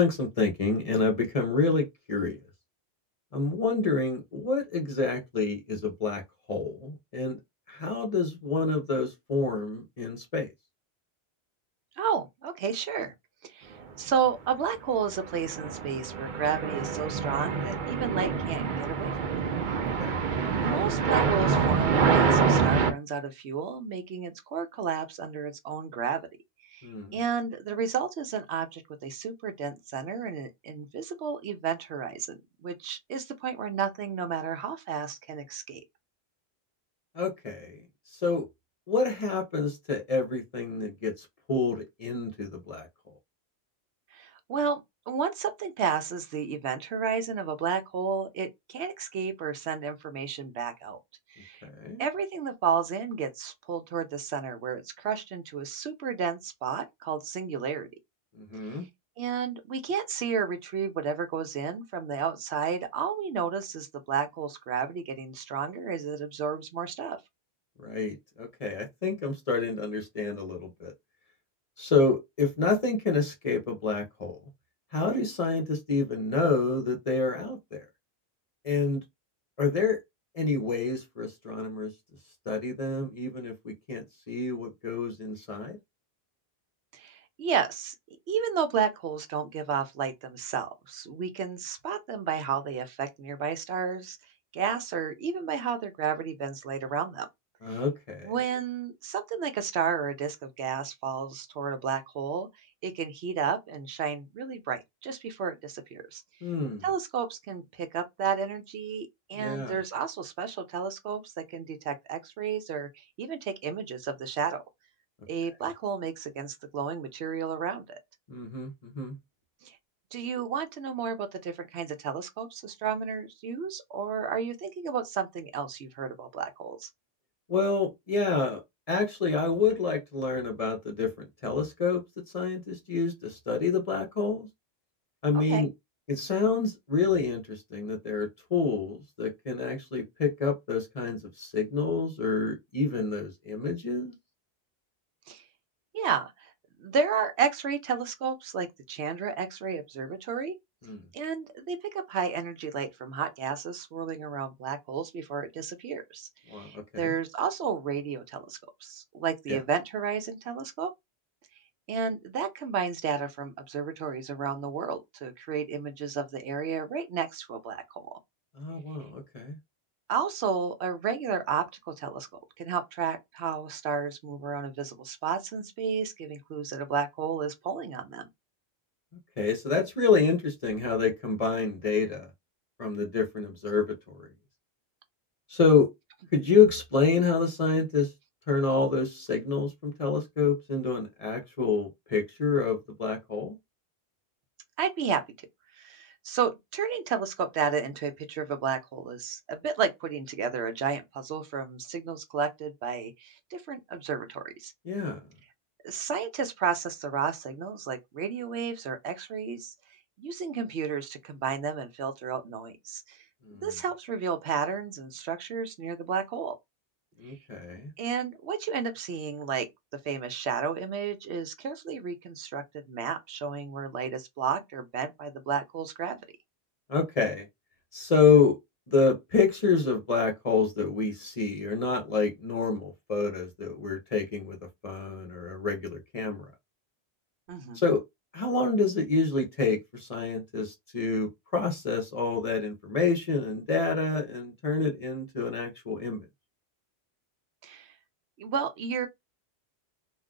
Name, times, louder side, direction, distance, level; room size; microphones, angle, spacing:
voice 1, 0.0-2.4 3.3-6.2 6.5-7.4 7.7-10.5 20.0-20.2 26.8-27.1 37.2-37.8 38.2-38.4 38.9-42.9 51.8-52.0 58.4-58.9 67.8-70.9 71.8-74.4 74.9-77.8 78.6-79.0 79.6-80.0 80.4-81.9 82.5-85.8 97.6-98.3 106.4-106.8 109.4-109.8 118.3-119.2 127.5-128.6 128.9-132.0 132.3-134.5 135.2-135.7 136.1-144.2 150.9-151.0 156.5-157.1 159.5-159.6 168.6-169.6 179.4-182.3 182.8-184.3 185.5-185.9 186.3-188.1 188.5-193.6 204.9-205.2 213.5-213.7 217.2-217.9 226.9-227.4 227.9-228.6 228.9-234.6 234.8-236.4 237.7-238.0 238.3-246.2, left 4 dB, 40° left, 0.6 m, -28 dB
voice 2, 12.0-13.1 13.4-19.2 20.5-26.2 26.7-35.8 44.1-44.8 45.1-51.0 51.3-51.6 52.0-57.9 58.7-58.8 59.2-67.2 86.9-87.9 88.3-94.2 94.5-97.3 97.7-97.8 98.2-102.5 102.8-106.2 106.8-114.6 115.3-118.0 119.6-119.8 120.1-126.9 135.5-135.7 145.3-145.4 145.9-146.5 146.8-150.6 151.1-160.9 161.9-168.1 170.1-172.3 172.6-178.2 194.8-195.2 195.8-204.7 205.8-209.7 210.2-213.2 213.6-216.6 218.0-219.7 220.0-226.3 237.5-237.8 247.6-247.9 248.4-249.1, right 6 dB, 80° right, 0.9 m, -32 dB
sound 1, 15.1-22.9, right 6 dB, 55° right, 0.6 m, -26 dB
2.4 x 2.3 x 3.6 m
omnidirectional pair, 1.1 m